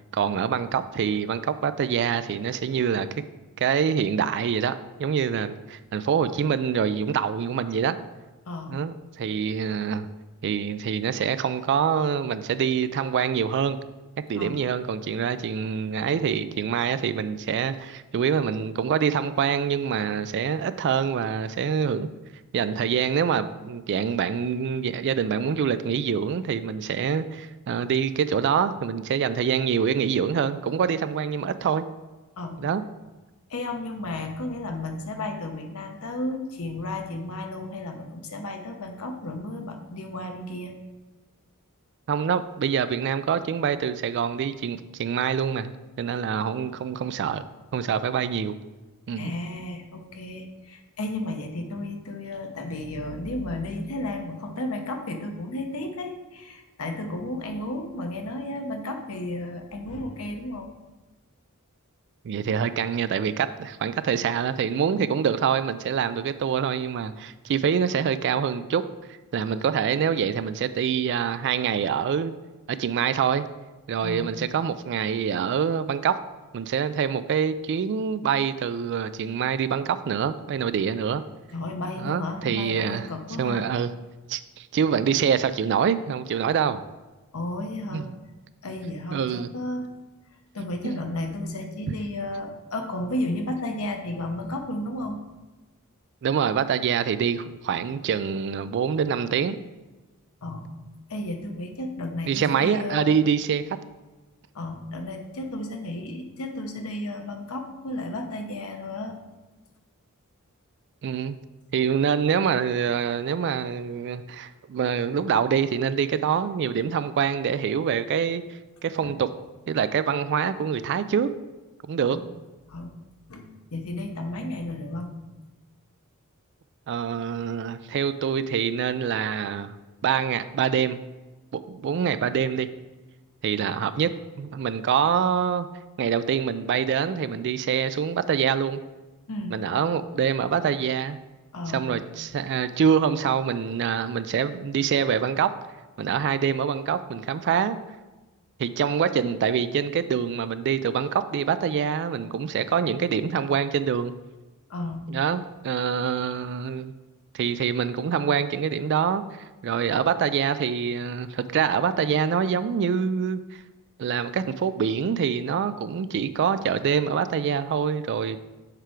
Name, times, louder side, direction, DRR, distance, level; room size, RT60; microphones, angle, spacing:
voice 1, 0.1-3.1 3.6-8.0 8.7-10.1 10.4-13.8 14.3-22.1 22.5-31.8 32.6-32.8 42.1-45.7 46.0-47.4 47.7-48.5 49.1-49.3 62.2-68.8 69.1-72.3 72.7-73.4 73.9-76.2 76.5-81.2 82.0-83.1 83.4-83.9 84.3-86.8 87.9-88.1 89.1-89.5 90.8-91.0 91.9-92.0 96.2-99.6 102.3-103.6 111.0-111.4 111.7-119.3 119.7-121.3 121.8-122.2 126.9-129.8 130.0-131.0 131.5-132.7 133.4-135.7 136.0-138.8 139.5-141.2 141.7-145.5 146.0-147.8 148.6-154.1 155.1-156.9 157.3-163.6 164.0-168.4, right 7 dB, 55° right, 14 dB, 0.3 m, -25 dB
voice 2, 8.5-8.8 14.3-14.6 32.4-32.6 33.5-40.7 49.2-60.7 74.0-74.3 81.5-83.7 87.3-88.1 88.6-89.9 90.5-95.2 100.4-100.7 101.1-103.1 104.5-109.2 119.0-119.1 122.1-122.3 122.7-122.9 123.3-125.1 139.3-139.5 141.5-141.8 154.7-155.1, left 1 dB, 70° left, 5 dB, 0.9 m, -33 dB
6.8 x 4.7 x 4.4 m, 1.2 s
head